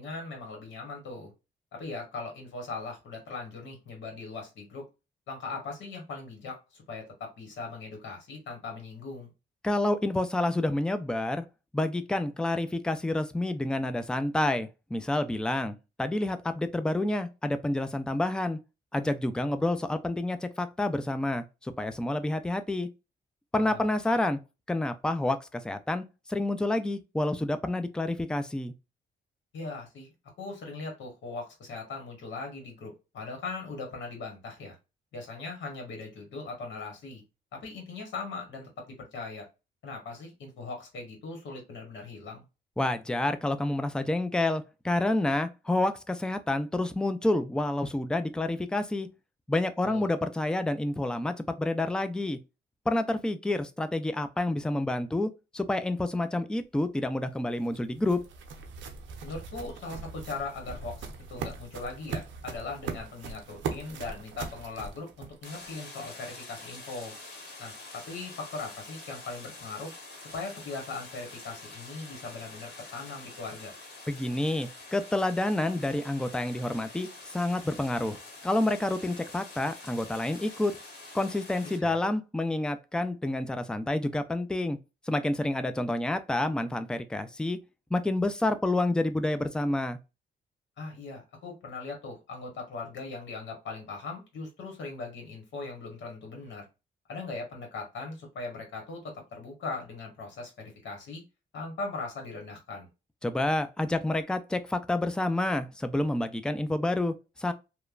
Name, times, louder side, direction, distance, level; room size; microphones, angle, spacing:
voice 1, 0.0-1.3 1.7-4.8 5.3-9.3 23.6-23.9 29.5-34.8 35.1-37.2 37.5-39.5 39.8-42.4 49.8-50.1 59.2-67.1 67.6-69.9 70.3-73.7 81.8-82.0 90.8-96.7 97.1-101.2 101.5-102.9, left 3 dB, 80° left, 1.2 m, -39 dB
voice 2, 9.6-11.5 11.7-18.6 18.9-22.9 23.5-24.4 24.7-28.7 42.8-49.1 49.5-52.4 52.9-58.2 74.1-78.2 78.4-80.7 81.1-84.8 85.1-87.6 87.9-90.0 103.2-107.5, left 1 dB, 5° left, 0.4 m, -29 dB
sound 1, 57.3-65.8, right 5 dB, 90° right, 0.6 m, -40 dB
sound 2, 65.4-81.8, left 2 dB, 60° left, 1.6 m, -46 dB
3.0 x 2.1 x 2.4 m
cardioid pair, 75°, 19 cm